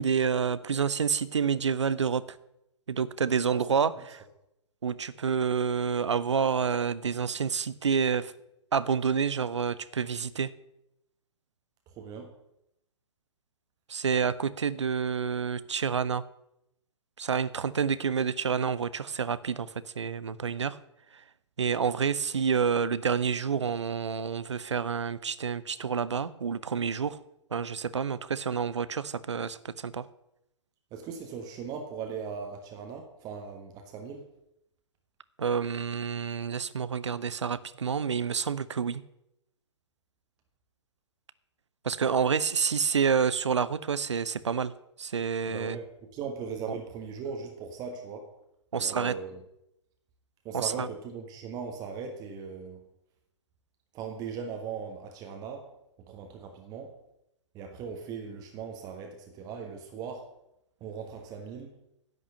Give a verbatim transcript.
des euh, plus anciennes cités médiévales d'Europe. Et donc, tu as des endroits où tu peux avoir euh, des anciennes cités euh, abandonnées, genre euh, tu peux visiter. Trop bien. C'est à côté de Tirana. Ça a une trentaine de kilomètres de Tirana en voiture, c'est rapide en fait, c'est même pas une heure. Et en vrai, si euh, le dernier jour on, on veut faire un petit, un petit tour là-bas, ou le premier jour, ben, je sais pas, mais en tout cas si on est en voiture, ça peut, ça peut être sympa. Est-ce que c'est sur le chemin pour aller à, à Tirana, enfin à Ksamil? Euh, laisse-moi regarder ça rapidement, mais il me semble que oui. Parce que en vrai, si, si c'est euh, sur la route, ouais, c'est c'est pas mal. Bah C'est, ouais. Ou pire, on peut réserver le premier jour juste pour ça, tu vois. on Genre, s'arrête, euh, on on s'arrête s'arrête. tout long du chemin, on s'arrête et euh, enfin, on déjeune avant à Tirana, on trouve un truc rapidement. Et après, on fait le chemin, on s'arrête, et cetera. Et le soir, on rentre à Ksamil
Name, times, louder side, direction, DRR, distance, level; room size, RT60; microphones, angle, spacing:
voice 1, 0.0-2.2 2.9-4.2 4.8-8.3 8.7-10.5 13.9-16.2 17.2-20.8 21.6-27.2 27.5-30.0 35.4-39.0 41.8-44.7 45.0-45.8 48.7-49.1 50.5-50.9, right 6 dB, 70° right, 17 dB, 0.6 m, -28 dB
voice 2, 11.9-12.3 30.9-34.3 45.5-48.3 48.8-49.4 50.4-52.8 53.9-55.7 56.0-56.9 57.5-60.2 60.8-61.7, right 6 dB, 25° right, 4 dB, 1.4 m, -39 dB
10.5 x 6.1 x 8.6 m, 0.83 s
figure-of-eight pair, 115°, 16 cm